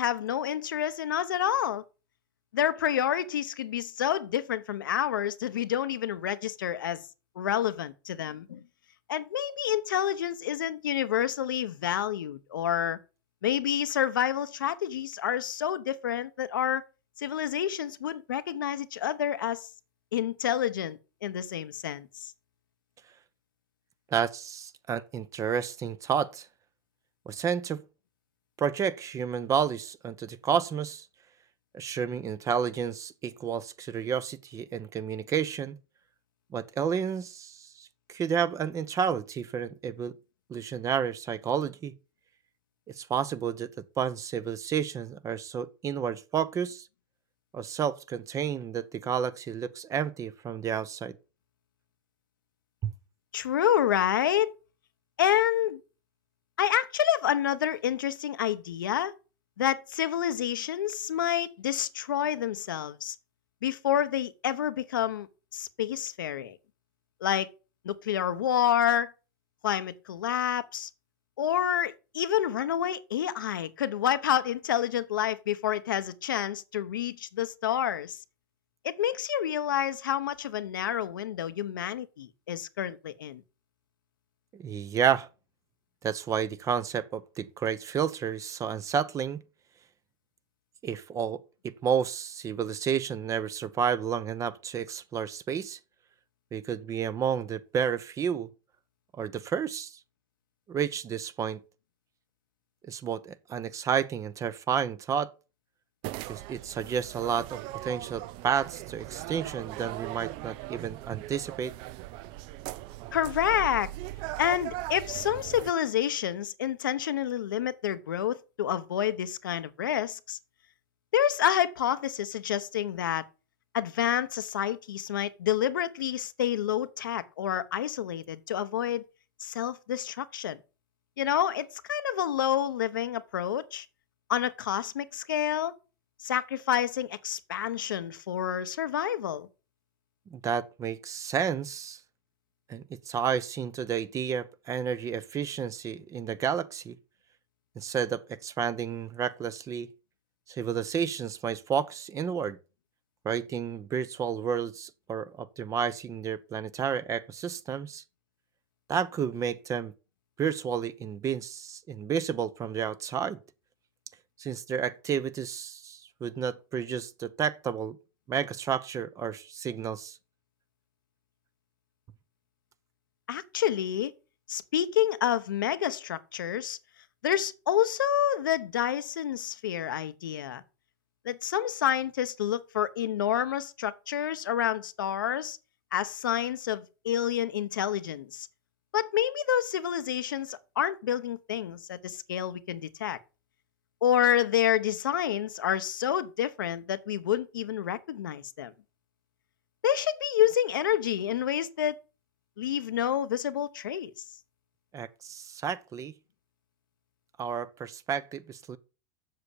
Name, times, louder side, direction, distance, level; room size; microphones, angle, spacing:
voice 1, 0.0-1.8 2.5-7.1 7.4-8.6 9.1-13.0 13.4-16.8 17.2-19.7 20.1-22.3 53.3-54.5 55.2-55.8 56.6-59.1 59.6-63.2 63.6-65.3 65.5-66.6 67.2-67.5 67.8-69.1 69.6-70.9 71.4-78.2 78.8-83.4 113.1-113.9 114.4-120.4 121.1-123.2 123.7-129.0 129.4-130.6 131.2-133.9 134.3-135.7 136.2-139.5 173.3-174.1 174.5-176.8 177.2-180.6 181.2-185.6 185.9-188.5 188.9-193.2 194.0-198.7 199.8-202.0 202.6-204.1, left 10 dB, 85° left, 0.8 m, -28 dB
voice 2, 24.1-26.5 27.3-27.8 28.6-31.1 31.7-35.8 36.5-40.1 40.5-41.9 42.9-46.9 47.5-51.1 52.8-52.9 84.5-85.3 86.0-89.4 90.8-95.8 96.5-98.5 99.2-100.0 100.7-101.6 102.8-105.3 106.3-111.7 140.3-142.0 142.7-147.0 147.8-149.9 150.5-152.6 153.2-158.0 158.9-159.9 160.4-163.4 164.4-168.0 168.3-170.2 204.9-206.1 207.4-208.8, right 7 dB, 30° right, 0.9 m, -31 dB
sound 1, 106.0-115.7, right 16 dB, 50° right, 0.5 m, -39 dB
7.6 x 7.0 x 6.9 m
hypercardioid pair, 100°, 11 cm